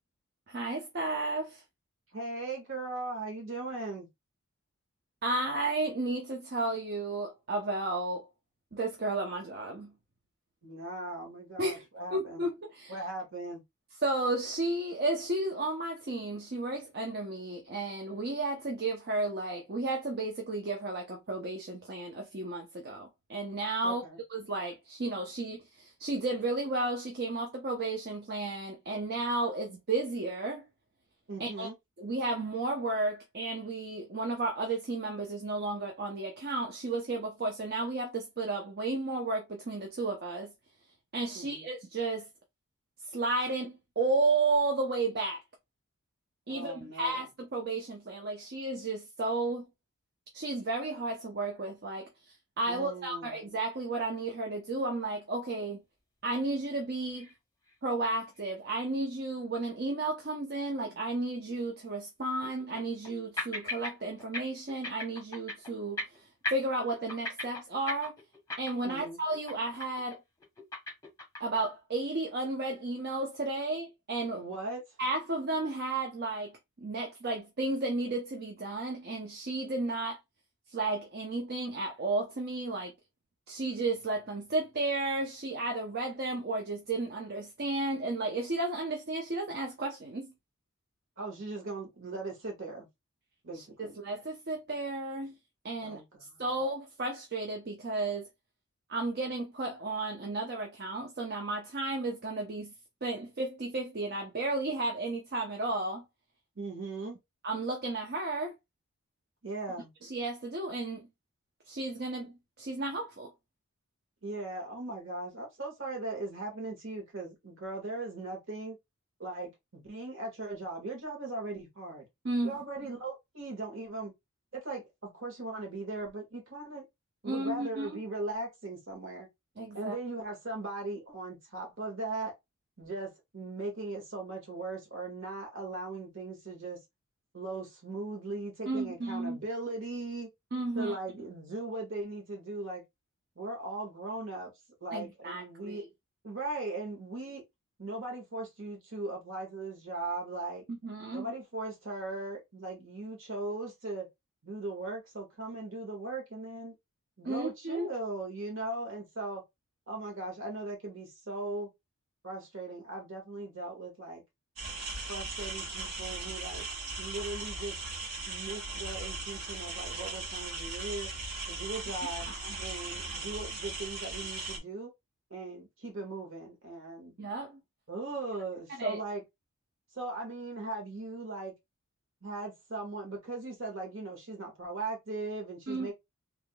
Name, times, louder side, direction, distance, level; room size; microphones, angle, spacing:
voice 1, 0.5-1.6 5.2-8.3 8.7-10.0 11.6-11.8 12.1-13.0 14.0-24.0 24.3-30.7 31.4-31.7 32.0-40.5 41.1-42.3 43.1-45.4 46.5-49.7 50.3-55.8 56.2-57.3 57.8-68.1 68.6-70.2 71.4-74.4 75.0-80.2 80.7-82.9 83.5-90.3 93.5-95.4 95.6-96.0 96.4-98.3 98.9-102.8 103.0-106.1 107.4-108.5 110.0-111.1 111.7-113.3 122.2-122.6 127.3-128.0 129.6-129.9 138.7-139.4 140.5-141.0 144.9-145.9 150.7-151.3 157.2-157.9 172.2-172.6 177.2-177.6 178.8-179.0 185.7-185.9, right 2 dB, 50° right, 0.6 m, -33 dB
voice 2, 2.1-4.1 10.6-12.4 12.9-13.6 23.8-24.2 31.3-31.7 41.3-41.7 46.5-47.2 52.7-53.4 68.8-69.2 74.3-74.8 91.2-92.9 93.4-93.9 95.8-96.4 106.5-107.2 109.4-109.9 114.2-118.8 119.2-122.1 122.4-124.1 124.5-126.8 127.2-129.3 129.7-132.3 132.8-136.8 137.3-140.3 140.7-142.8 143.3-144.5 144.8-145.8 146.2-147.4 147.8-150.6 151.1-154.1 154.4-156.7 157.2-159.4 159.9-161.7 162.2-164.2 165.1-166.7 167.0-167.8 168.3-171.1 171.5-172.3 172.6-174.9 175.3-177.1 177.9-179.2 179.9-181.5 182.2-185.9, right 2 dB, 65° right, 1.6 m, -38 dB
sound 1, 57.2-57.4 57.7-57.8 58.4-58.5 61.7-61.8 62.4-63.1 63.4-63.9 64.2-64.4 64.7-65.7 66.0-66.2 66.4-69.0 69.3-69.5 69.8-70.1 70.4-71.6, left 2 dB, 15° left, 0.9 m, -37 dB
sound 2, 164.6-174.6, right 3 dB, 85° right, 2.2 m, -38 dB
3.5 x 3.4 x 2.2 m
head